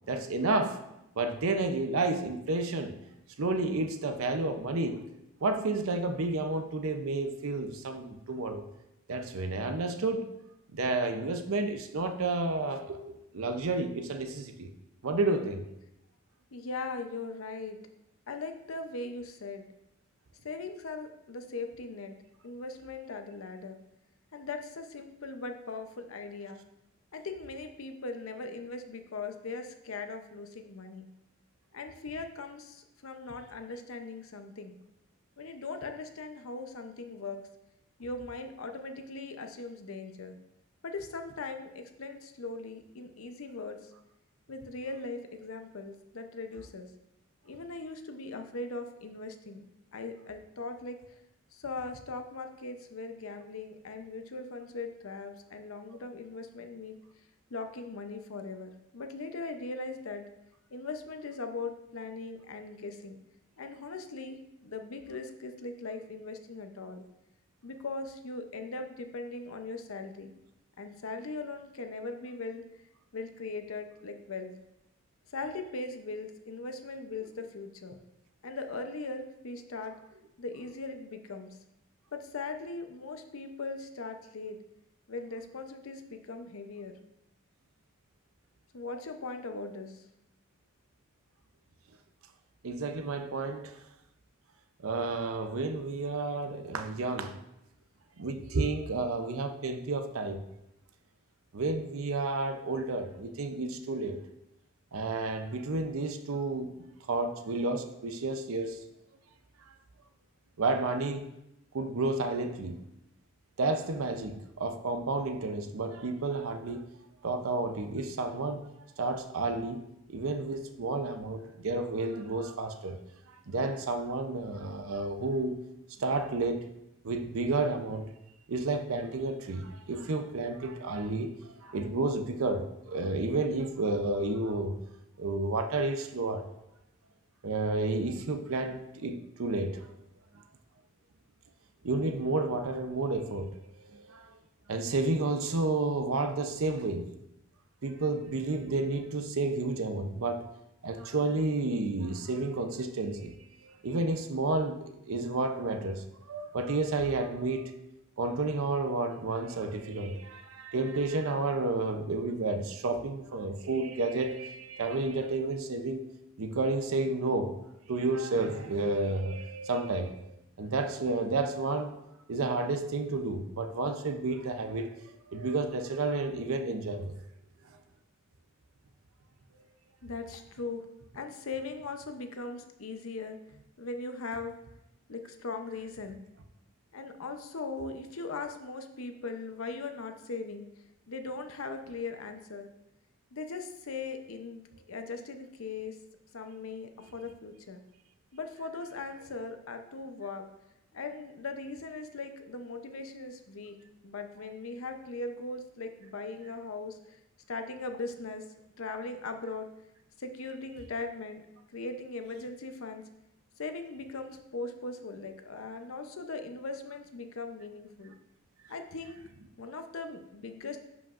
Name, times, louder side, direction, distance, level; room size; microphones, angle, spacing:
voice 1, 0.1-0.8 1.2-3.0 3.4-5.1 5.4-8.6 9.1-10.3 10.7-14.7 15.0-15.7 92.6-93.8 94.8-97.4 98.2-100.4 101.5-104.2 104.9-106.7 107.1-108.8 110.6-111.3 111.7-112.8 113.6-116.9 117.2-118.6 119.0-119.8 120.1-123.0 123.3-125.6 126.0-126.7 127.0-128.1 128.5-134.8 135.2-136.4 137.4-139.9 141.8-143.6 143.8-144.3 144.7-147.1 147.8-150.5 150.8-153.3 153.6-157.7 158.2-166.0 166.4-167.6 167.9-170.3 170.6-171.9 172.3-174.9 175.3-177.2, right 3 dB, 85° right, 0.6 m, -31 dB
voice 2, 16.5-17.8 18.3-19.7 20.4-22.2 22.4-23.8 24.3-26.6 27.1-31.1 31.7-34.8 35.4-37.4 38.0-40.4 40.8-43.9 44.5-46.9 47.4-51.0 51.5-57.0 57.5-60.3 60.7-63.2 63.6-67.1 67.6-70.3 70.8-72.7 73.1-74.5 75.3-78.0 78.4-80.0 80.4-81.6 82.1-84.6 85.1-87.0 88.7-90.0 180.0-180.9 181.1-183.4 183.8-184.6 185.1-186.2 186.9-190.7 191.1-192.7 193.3-196.0 196.3-197.8 198.3-200.5 200.9-203.7 204.0-207.2 207.5-208.5 208.8-209.7 210.2-211.4 211.7-213.1 213.6-218.1 218.7-219.2 219.6-220.8, left 3 dB, 80° left, 0.7 m, -39 dB
11.0 x 5.0 x 2.5 m
head